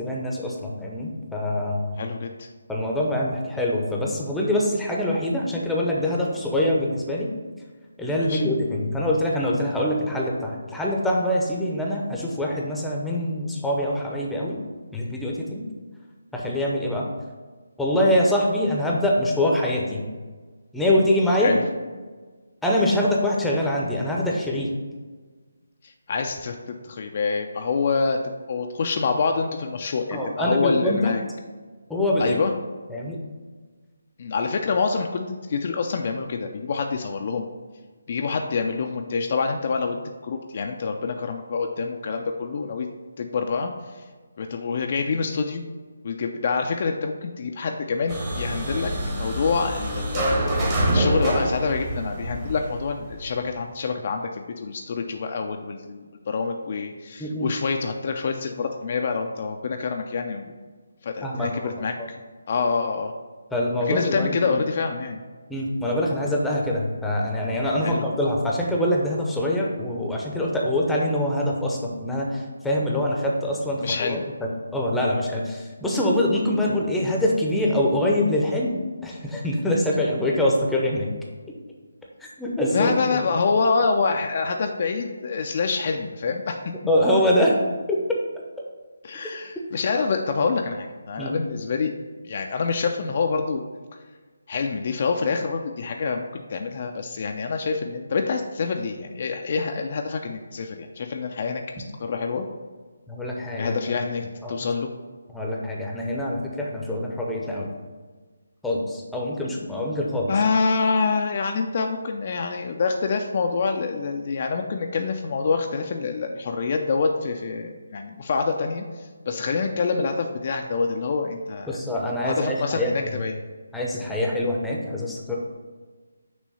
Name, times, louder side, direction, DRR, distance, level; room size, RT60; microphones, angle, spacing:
voice 1, 0.0-2.0 2.7-7.3 8.0-14.6 14.9-15.7 16.3-17.1 17.8-20.0 20.7-21.5 22.6-24.7 30.1-31.2 31.9-32.4 32.9-33.2 57.2-57.5 61.2-62.1 63.5-64.6 65.5-81.1 82.4-83.2 86.9-87.5 91.2-91.4 103.1-103.7 104.4-104.5 105.3-107.7 108.6-110.3 121.7-123.1 123.7-125.4, left 1 dB, 5° left, -2 dB, 0.7 m, -24 dB
voice 2, 2.0-2.5 8.2-8.5 21.4-21.6 25.8-28.2 28.5-31.2 32.2-32.5 34.2-37.5 38.1-42.9 43.2-44.0 44.4-45.6 46.0-50.3 50.9-60.5 61.0-62.0 62.5-63.1 63.8-65.2 67.8-68.1 73.8-74.3 82.7-86.6 89.0-91.9 92.2-93.6 94.5-101.6 102.0-102.4 103.6-104.9 110.3-121.8 122.2-123.4, left 4 dB, 40° left, 4 dB, 0.4 m, -26 dB
sound 1, 48.1-53.3, right 1 dB, 20° right, 1.1 m, -26 dB
6.3 x 3.0 x 5.5 m, 1.4 s
figure-of-eight pair, 150°, 0 cm